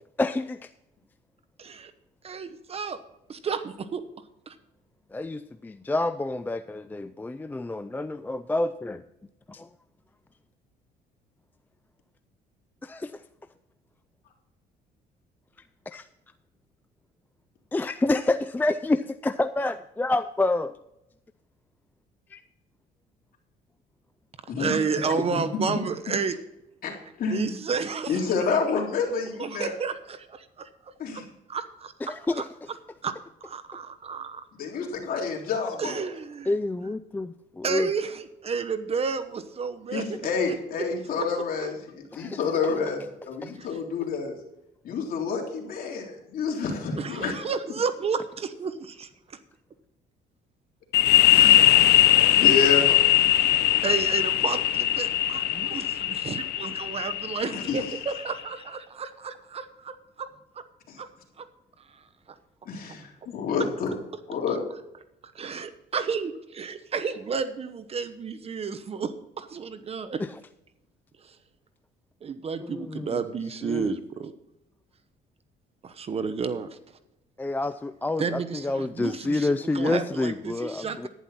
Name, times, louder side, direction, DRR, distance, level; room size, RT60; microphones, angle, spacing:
voice 1, 0.2-0.7 5.1-9.0 9.5-9.7 12.8-13.1 15.9-16.1 17.7-20.7 22.3-22.4 25.0-25.1 32.0-32.5 36.5-37.9 42.1-42.4 43.4-43.5 70.2-70.3 72.6-73.2 73.6-73.9 77.4-81.1, left 2 dB, 10° left, 11 dB, 0.4 m, -28 dB
voice 2, 1.6-1.9 2.2-3.0 3.3-4.0 4.5-4.6 24.6-26.4 27.3-28.3 29.4-31.2 31.5-32.4 33.0-33.1 33.4-34.4 35.8-36.5 37.6-40.1 40.5-40.6 41.2-41.7 43.5-43.7 47.0-49.1 51.3-51.7 53.8-60.3 60.5-60.6 61.0-61.1 61.4-61.5 61.8-62.0 65.3-70.2 71.2-71.4 72.2-74.3 75.8-76.8 78.2-81.1, right 5 dB, 35° right, 11 dB, 0.9 m, -32 dB
voice 3, 24.5-25.4 25.7-25.8 26.8-26.9 27.2-27.5 28.1-29.7 31.0-31.3 34.6-36.0 39.9-44.3 44.8-47.5 51.3-51.7 52.0-53.0 57.5-57.8 60.9-61.0 62.7-63.9 64.3-64.6, left 5 dB, 60° left, 0 dB, 3.4 m, -29 dB
sound 1, 50.9-58.4, left 13 dB, 80° left, 1.0 m, -20 dB
11.5 x 10.0 x 4.3 m, 0.86 s
cardioid pair, 110°, 17 cm